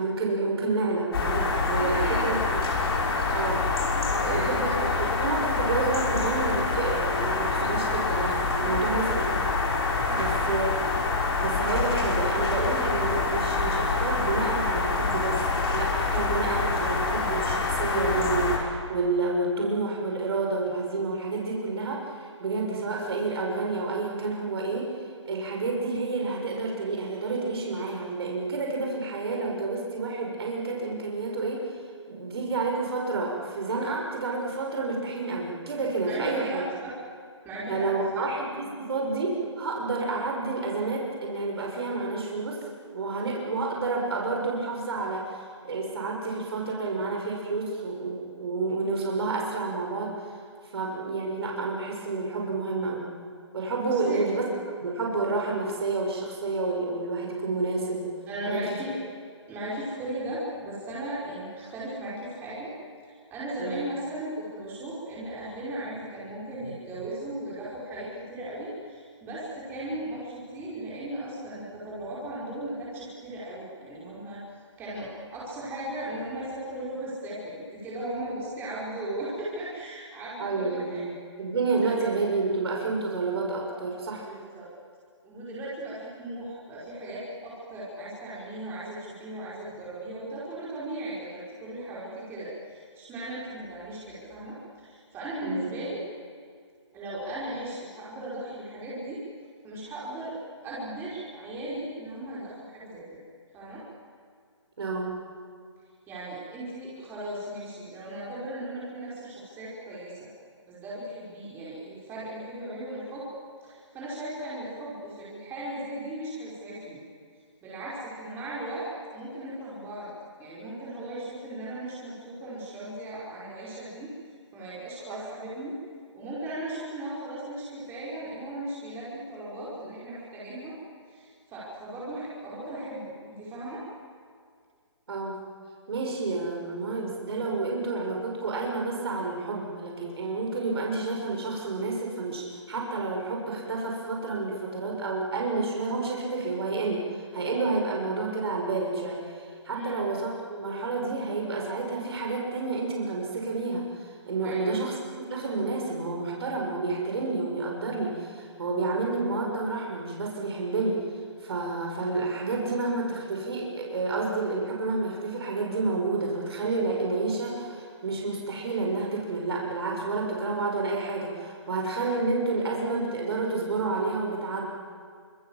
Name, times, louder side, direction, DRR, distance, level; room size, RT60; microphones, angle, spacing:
voice 1, 0.0-2.6 3.3-3.6 4.1-4.7 5.0-9.4 10.1-10.7 11.4-15.4 15.7-24.9 25.2-31.6 32.1-36.6 37.7-42.6 42.9-50.1 50.7-53.1 53.5-54.4 54.8-58.1 58.4-58.6 63.6-63.9 66.6-66.7 80.4-84.2 95.4-95.7 104.8-105.1 125.1-125.3 135.1-135.4 135.9-161.0 161.4-174.7, right 3 dB, 55° right, -1 dB, 6.4 m, -29 dB
sound 1, 1.1-18.6, left 3 dB, 50° left, 5.9 m, -26 dB
voice 2, 1.8-2.3 4.0-5.0 8.6-9.2 10.0-10.3 36.1-36.9 37.4-38.2 53.8-54.2 58.3-58.9 59.5-62.7 63.0-74.4 74.8-81.0 84.2-84.7 85.2-96.0 96.9-99.2 99.6-100.4 100.6-103.2 103.5-103.8 106.1-110.3 110.7-113.3 113.6-117.0 117.6-120.1 120.4-124.1 124.5-125.8 126.1-130.8 131.1-133.8 149.7-150.0 154.4-154.8, right 1 dB, 15° right, -7 dB, 5.4 m, -37 dB
27.0 x 26.5 x 7.4 m, 2.1 s
figure-of-eight pair, 155°, 15 cm